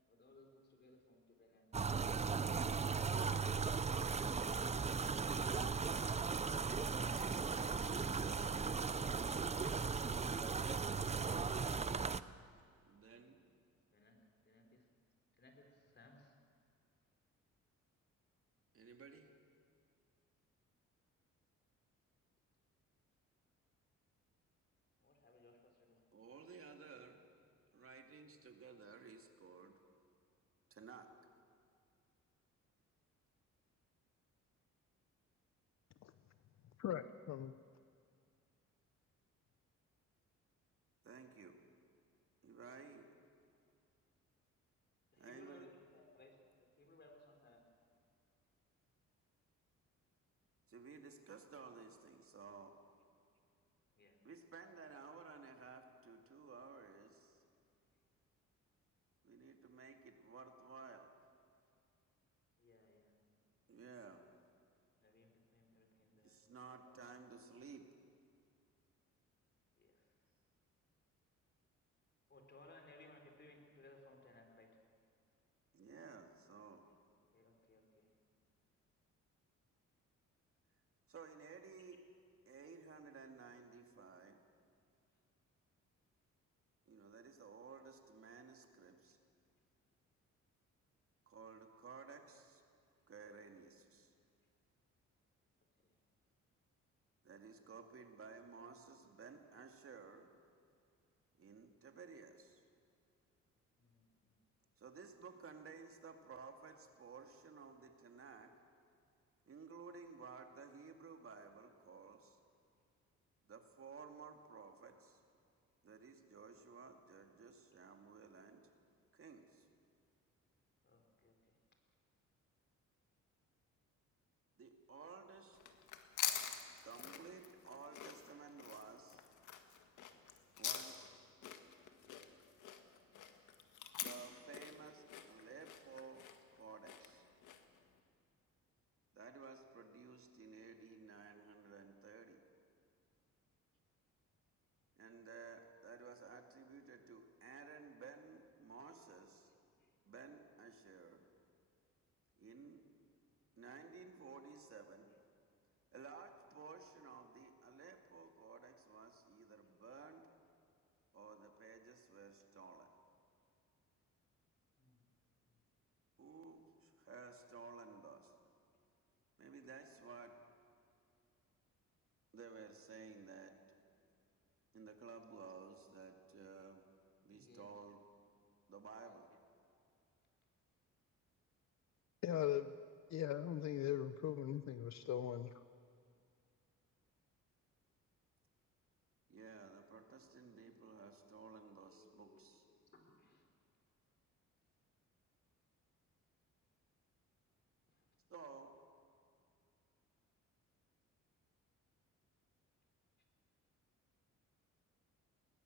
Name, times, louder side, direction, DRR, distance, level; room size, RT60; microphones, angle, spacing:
voice 1, 0.1-1.7 9.5-10.2 13.1-13.3 13.9-14.2 14.4-14.8 15.3-16.3 25.0-26.0 45.1-47.6 54.0-54.2 62.6-63.1 65.0-66.4 66.7-67.0 69.8-70.1 72.3-74.7 77.3-78.1 95.8-96.0 103.8-104.4 120.8-121.6 149.8-149.9 164.8-165.0 177.3-177.7 179.0-179.2 191.9-192.4 192.7-193.4 197.9-198.0, left 2 dB, 35° left, 4 dB, 4.4 m, -64 dB
sound 1, 1.7-12.2, right 5 dB, 20° right, 0.7 m, -37 dB
voice 2, 5.2-5.7 6.9-8.7 12.8-13.4 18.7-19.3 26.1-27.2 27.7-29.8 30.7-31.1 41.0-41.6 42.4-43.1 45.2-45.7 50.7-52.8 54.2-57.4 59.2-61.1 63.7-64.2 66.2-67.9 75.7-76.9 81.1-82.0 82.5-84.5 86.9-89.2 91.3-92.6 93.1-94.1 97.2-100.3 101.4-102.6 104.8-108.5 109.5-112.4 113.5-115.2 115.8-118.6 119.1-119.7 124.6-125.6 126.8-129.2 130.6-131.2 134.0-136.3 136.5-137.2 139.1-142.4 145.0-149.5 150.1-151.2 152.4-152.8 153.6-155.1 155.9-160.3 161.1-162.9 166.2-168.3 169.4-170.3 172.3-173.5 174.7-176.9 177.2-178.0 178.7-179.3 189.3-192.6 198.3-198.8, right 5 dB, 45° right, 5 dB, 2.3 m, -56 dB
voice 3, 36.8-37.5 182.2-182.7 183.1-185.5, left 11 dB, 60° left, 13 dB, 0.7 m, -39 dB
eating chips, 125.5-137.8, left 9 dB, 80° left, 1.8 m, -46 dB
20.0 x 20.0 x 7.7 m, 2.2 s
cardioid pair, 90°, 30 cm